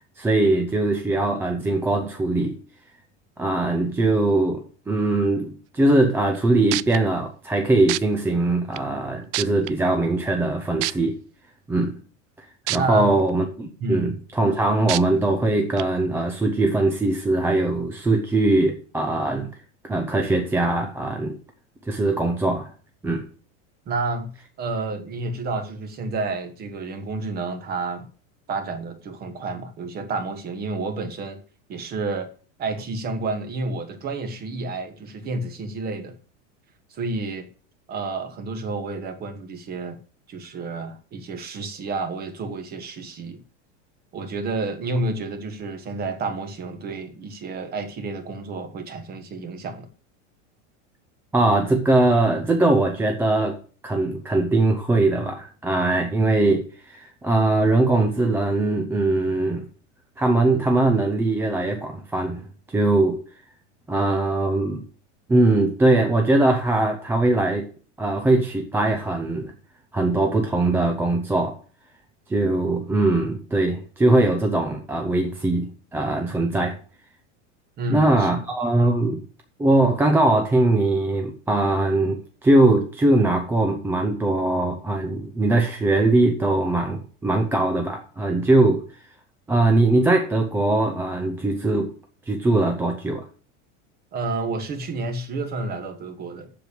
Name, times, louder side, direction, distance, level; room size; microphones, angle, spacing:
voice 1, 0.2-2.6 3.4-11.2 11.7-12.0 12.4-19.5 19.9-21.4 21.8-22.7 23.0-23.3 51.3-59.7 60.2-63.2 63.9-64.8 65.3-67.7 68.0-69.5 69.9-71.6 72.3-76.8 77.9-79.2 79.6-88.8 89.5-91.9 92.3-93.3, right 2 dB, 5° right, 0.5 m, -21 dB
sound 1, 6.3-6.4 6.7-7.0 7.9-8.0 8.8-8.9 9.3-9.7 10.8-10.9 12.7-12.8 13.3-13.4 14.9-15.0 15.8-15.9, right 18 dB, 75° right, 0.5 m, -25 dB
voice 2, 12.8-13.1 13.8-14.1 23.9-28.1 28.5-31.4 31.7-32.3 32.6-36.2 36.9-37.5 37.9-40.0 40.3-43.4 44.1-49.9 77.8-78.4 94.1-96.5, right 3 dB, 25° right, 1.3 m, -30 dB
7.7 x 6.9 x 6.9 m
supercardioid pair, 160°, 36 cm